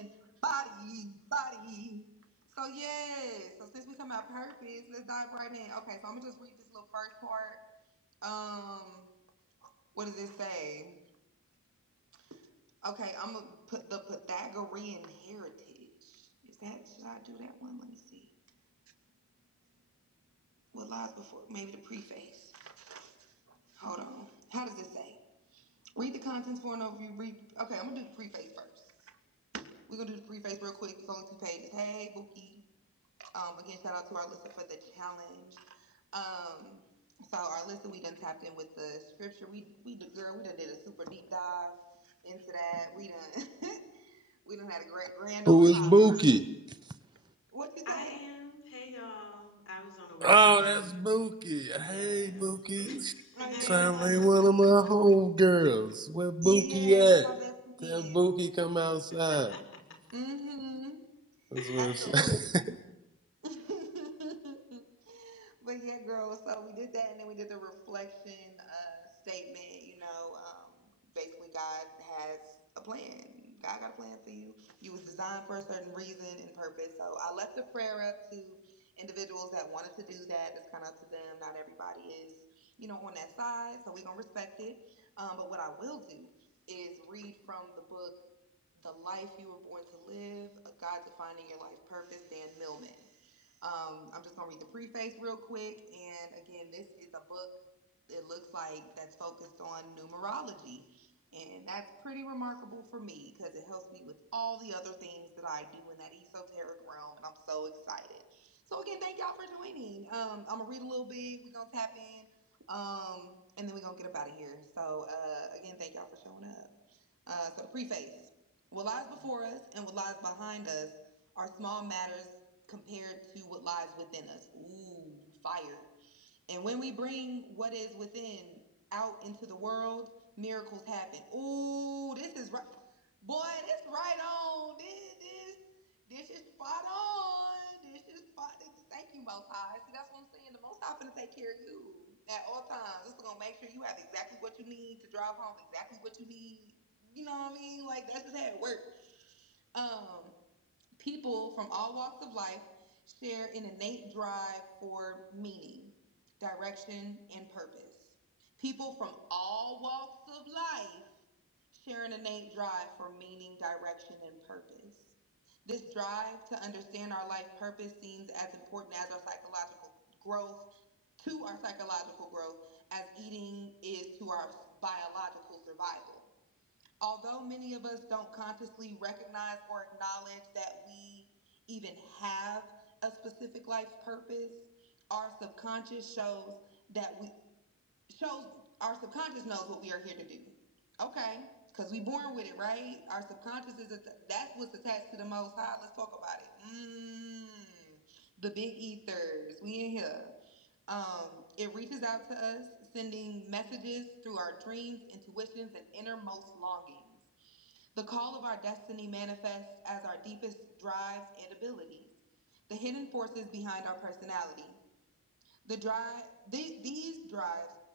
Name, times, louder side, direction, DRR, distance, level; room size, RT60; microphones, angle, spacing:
voice 1, 0.4-2.1 2.5-7.6 8.2-9.1 9.6-9.7 9.9-11.0 12.3-12.5 12.8-18.3 20.7-25.2 25.5-25.6 26.0-28.9 29.5-32.6 33.2-36.8 37.2-46.1 47.5-48.2 53.3-54.7 56.6-58.4 60.1-61.1 61.8-62.3 62.6-62.8 63.4-70.8 71.1-78.6 79.0-86.3 86.7-88.1 88.8-97.5 98.1-112.3 112.7-116.7 117.3-118.2 118.7-120.9 121.3-122.3 122.7-128.6 128.9-130.1 130.4-132.8 133.2-135.6 136.1-146.7 147.0-150.3 151.0-152.6 153.1-155.9 156.4-157.9 158.6-161.0 161.7-164.9 165.5-169.7 170.2-170.8 171.2-176.2 177.0-181.2 181.7-182.7 183.0-184.6 185.1-186.6 186.9-187.3 188.1-190.4 191.0-207.2 207.4-212.1 212.7-214.8 215.5-217.8, right 3 dB, 90° right, 7 dB, 2.7 m, -41 dB
voice 2, 45.5-46.4 50.2-53.1 53.7-57.2 57.8-59.5 61.7-62.6, right 2 dB, 20° right, 12 dB, 0.9 m, -25 dB
voice 3, 47.9-50.9 51.8-54.3 59.1-59.6 61.6-62.2, left 2 dB, 65° left, 5 dB, 5.6 m, -45 dB
29.5 x 23.0 x 8.0 m, 0.89 s
head